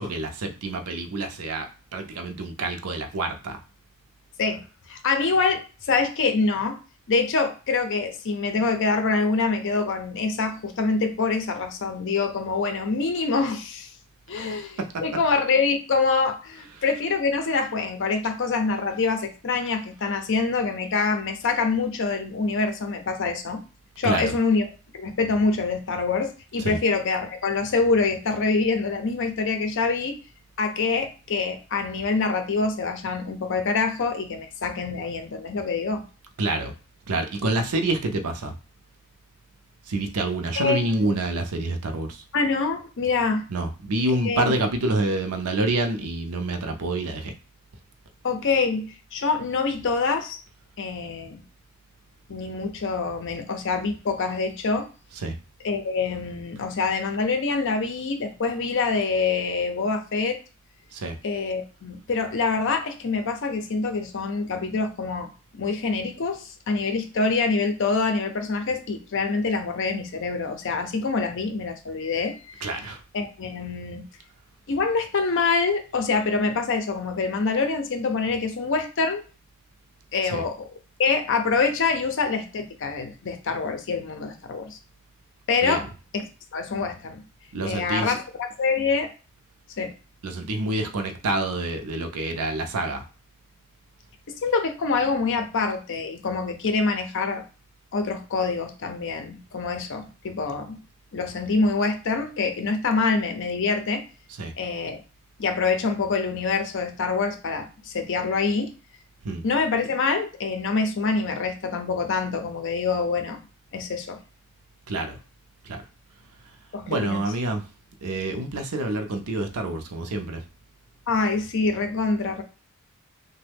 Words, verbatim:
que la séptima película sea prácticamente un calco de la cuarta. Sí. A mí igual, ¿sabes qué? No. De hecho, creo que si me tengo que quedar con alguna, me quedo con esa, justamente por esa razón. Digo, como, bueno, mínimo. Es como, re, como... Prefiero que no se la jueguen con estas cosas narrativas extrañas que están haciendo, que me cagan, me sacan mucho del universo, me pasa eso. Yo claro. Es un universo que respeto mucho el de Star Wars y sí. Prefiero quedarme con lo seguro y estar reviviendo la misma historia que ya vi a que, que a nivel narrativo se vayan un poco al carajo y que me saquen de ahí, ¿entendés lo que digo? Claro, claro. ¿Y con las series qué te pasa? Si viste alguna. Yo eh, no vi ninguna de las series de Star Wars. Ah, ¿no? Mirá. No, vi un eh, par de capítulos de Mandalorian y no me atrapó y la dejé. Ok, yo no vi todas, eh, ni mucho menos, o sea, vi pocas de hecho. Sí. Eh, o sea, de Mandalorian la vi, después vi la de Boba Fett. Sí. Eh, pero la verdad es que me pasa que siento que son capítulos como muy genéricos a nivel historia, a nivel todo, a nivel personajes, y realmente las borré de mi cerebro. O sea, así como las vi, me las olvidé. Claro. Eh, eh, igual no es tan mal, o sea, pero me pasa eso, como que el Mandalorian siento poner que es un western eh, sí. o, que aprovecha y usa la estética de, de Star Wars y el mundo de Star Wars. Pero es, es un western. Lo eh, sentís, la serie, sí. Lo sentís muy desconectado de, de lo que era la saga. Siento que es como algo muy aparte y como que quiere manejar otros códigos también, como eso, tipo, lo sentí muy western, que no está mal, me, me divierte, sí. eh, y aprovecha un poco el universo de Star Wars para setearlo ahí. Hmm. No me parece mal, eh, no me suma ni me resta tampoco tanto, como que digo, bueno, es eso. Claro, claro. Bueno, amiga, eh, un placer hablar contigo de Star Wars, como siempre. Ay, sí, recontra.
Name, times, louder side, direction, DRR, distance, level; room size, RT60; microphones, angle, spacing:
voice 1, 0.0-3.6 14.4-14.5 14.8-15.0 24.0-24.3 26.6-26.8 36.4-36.7 37.1-38.5 39.9-42.2 43.5-47.3 55.2-55.4 60.9-61.2 72.6-73.0 80.2-80.4 85.6-85.9 87.5-88.2 90.2-93.0 104.4-104.5 109.2-109.4 114.9-115.2 115.6-115.8 116.9-117.7 118.0-120.4, right 2 dB, 85° right, 5 dB, 0.6 m, -27 dB
voice 2, 4.4-6.8 7.1-13.9 14.3-23.6 24.0-24.7 24.9-30.2 30.6-36.0 40.6-40.8 42.3-43.4 44.2-44.4 48.2-50.4 50.8-51.4 52.3-54.9 55.6-60.4 61.2-72.7 73.1-74.1 74.7-79.2 80.1-80.7 81.0-84.8 85.5-85.8 86.1-86.3 86.5-87.2 87.6-89.1 89.8-89.9 94.3-97.4 97.9-100.8 101.1-104.0 104.6-105.0 105.4-108.7 109.4-113.4 113.7-114.2 116.7-117.2 121.1-122.4, left 4 dB, 55° left, 6 dB, 0.5 m, -25 dB
3.0 x 2.1 x 3.4 m, 0.34 s
head